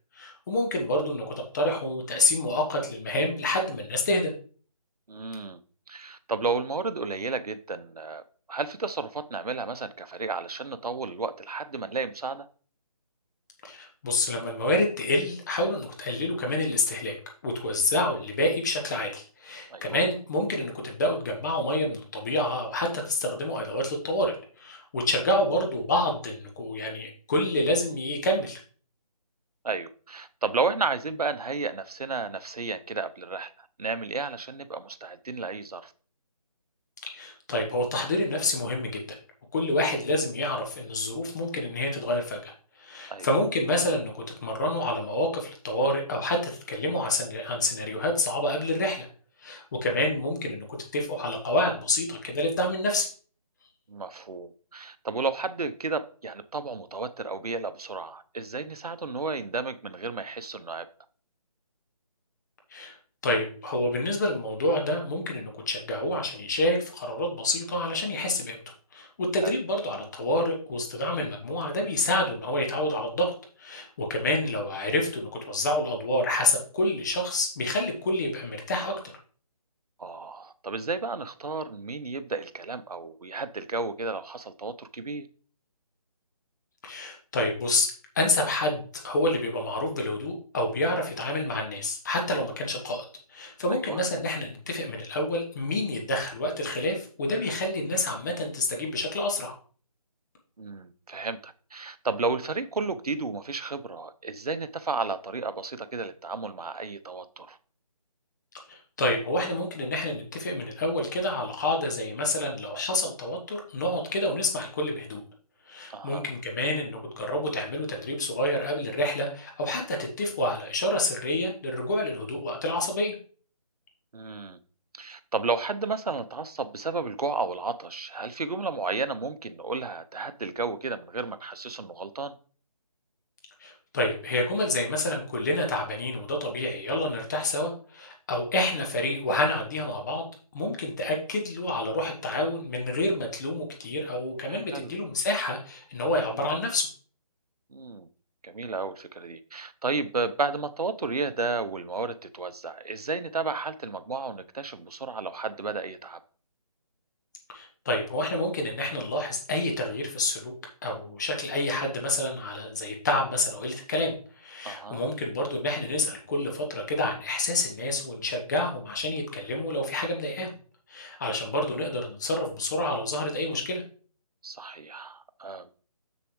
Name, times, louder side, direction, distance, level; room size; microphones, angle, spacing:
voice 1, 0.1-1.2 1.5-4.3 13.6-17.1 17.4-28.6 37.1-39.0 39.5-42.5 42.8-49.1 49.4-50.6 50.9-53.1 62.7-63.0 63.2-68.6 68.9-73.3 73.6-78.9 86.8-99.5 108.7-115.2 115.7-123.1 133.6-140.2 140.5-146.9 157.5-160.5 160.8-170.5 170.9-173.8, left 1 dB, 30° left, 1.1 m, -28 dB
voice 2, 5.1-5.6 5.9-8.2 8.5-12.5 19.7-20.0 25.5-25.6 29.6-35.9 43.1-43.3 53.9-60.9 69.4-69.6 80.0-85.3 93.7-94.0 100.6-107.6 115.9-116.2 124.1-124.6 124.9-132.4 144.5-145.0 147.7-148.1 148.4-156.2 164.6-165.0 174.4-175.7, right 4 dB, 80° right, 0.7 m, -32 dB
7.1 x 6.9 x 3.1 m
figure-of-eight pair, 155°, 19 cm